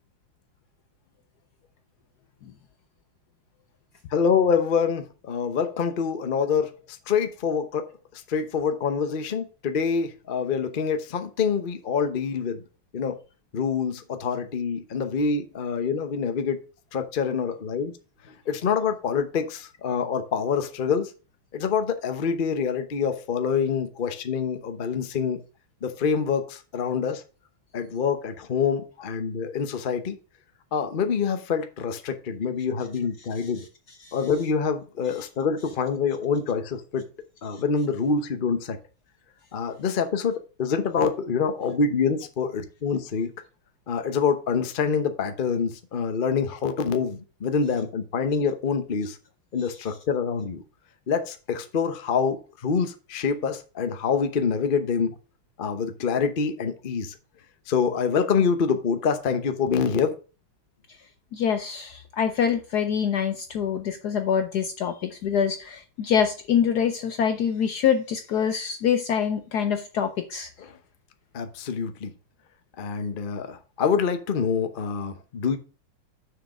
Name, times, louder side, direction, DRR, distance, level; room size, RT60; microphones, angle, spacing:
voice 1, 4.1-6.7 7.1-7.9 8.3-12.6 12.9-13.1 13.5-16.6 16.9-17.9 18.5-21.1 21.5-25.4 25.8-27.2 27.7-30.2 30.7-33.7 34.1-37.0 37.4-38.8 39.5-43.3 43.9-49.2 49.5-50.6 51.1-55.1 55.6-57.2 57.7-60.1 70.6-70.8 71.3-72.1 72.8-75.6, left 6 dB, 50° left, 8 dB, 0.6 m, -26 dB
voice 2, 61.3-70.5, left 8 dB, 70° left, 8 dB, 1.0 m, -25 dB
6.5 x 4.8 x 6.4 m, 0.35 s
omnidirectional pair, 2.3 m